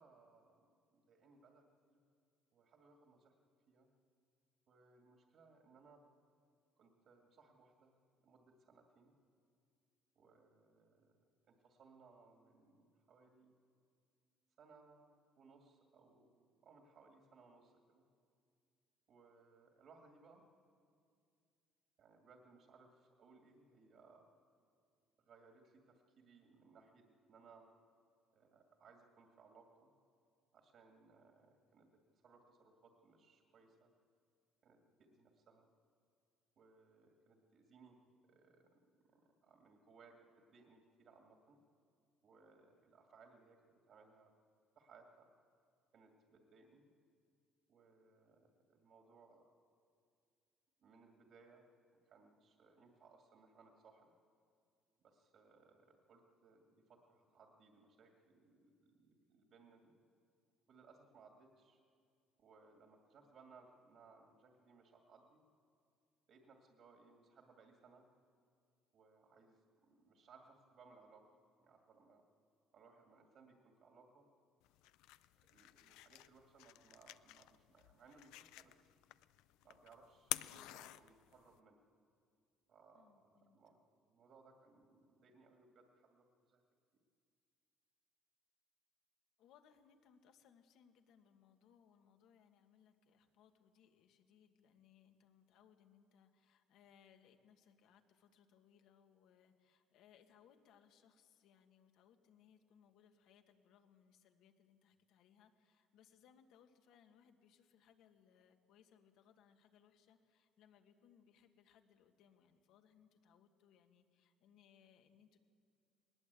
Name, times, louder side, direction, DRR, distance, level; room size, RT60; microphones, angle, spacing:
voice 1, 0.0-2.0 2.5-3.3 3.7-3.9 4.7-6.0 6.7-7.9 8.2-9.2 10.2-11.2 11.5-13.5 14.6-18.0 19.1-20.5 22.0-24.3 25.2-27.7 28.3-29.9 30.5-33.9 34.6-35.7 36.6-38.8 39.1-41.6 42.2-44.3 44.8-45.3 45.9-46.9 47.7-49.5 50.8-51.7 52.0-54.1 55.0-59.9 60.7-61.8 62.4-65.4 66.3-68.1 68.9-72.2 72.7-74.3 75.4-78.9 79.6-81.9 82.7-86.6, right 4 dB, 45° right, 3 dB, 2.3 m, -65 dB
sound 1, 74.6-81.6, left 16 dB, 90° left, 0.5 m, -49 dB
voice 2, 82.9-83.6 89.4-115.4, left 8 dB, 65° left, 5 dB, 1.7 m, -69 dB
20.5 x 20.0 x 8.3 m, 2.3 s
cardioid pair, 165°, 0 cm